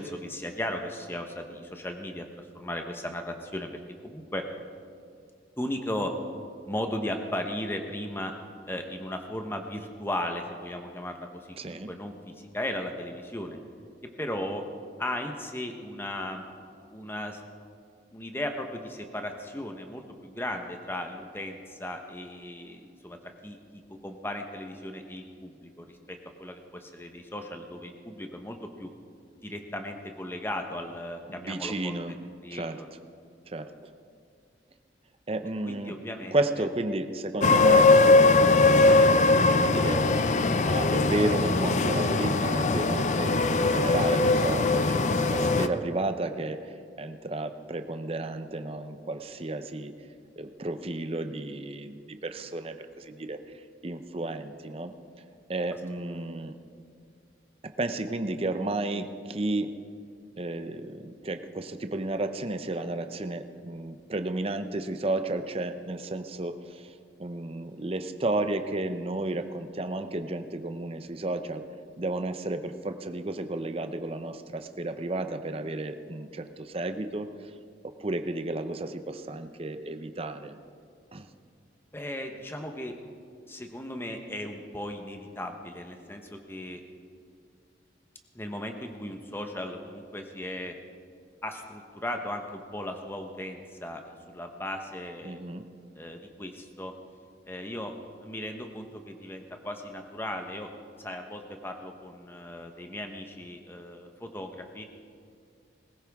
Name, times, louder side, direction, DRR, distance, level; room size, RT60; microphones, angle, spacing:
voice 1, 0.0-3.7 4.0-4.4 5.6-6.1 6.7-8.3 8.7-13.6 14.2-14.6 15.0-16.5 16.9-17.4 18.1-23.2 23.4-28.9 29.4-32.2 32.4-32.9 35.6-36.7 81.9-82.9 83.5-86.8 88.3-90.7 91.4-95.4 96.0-96.9 97.5-100.7 101.0-104.9, left 1 dB, 15° left, 4 dB, 1.0 m, -36 dB
voice 2, 11.6-11.9 31.3-32.1 32.5-33.0 33.5-33.7 35.3-35.9 36.3-37.9 38.5-39.2 39.5-49.9 50.4-53.4 53.8-54.9 55.5-56.5 57.6-59.7 60.4-71.7 72.0-77.5 77.8-80.5 81.1-81.3 95.2-95.6, right 2 dB, 30° right, 8 dB, 0.7 m, -32 dB
sound 1, 37.4-45.7, left 3 dB, 40° left, 0.5 m, -21 dB
21.0 x 15.0 x 3.6 m, 2.3 s
head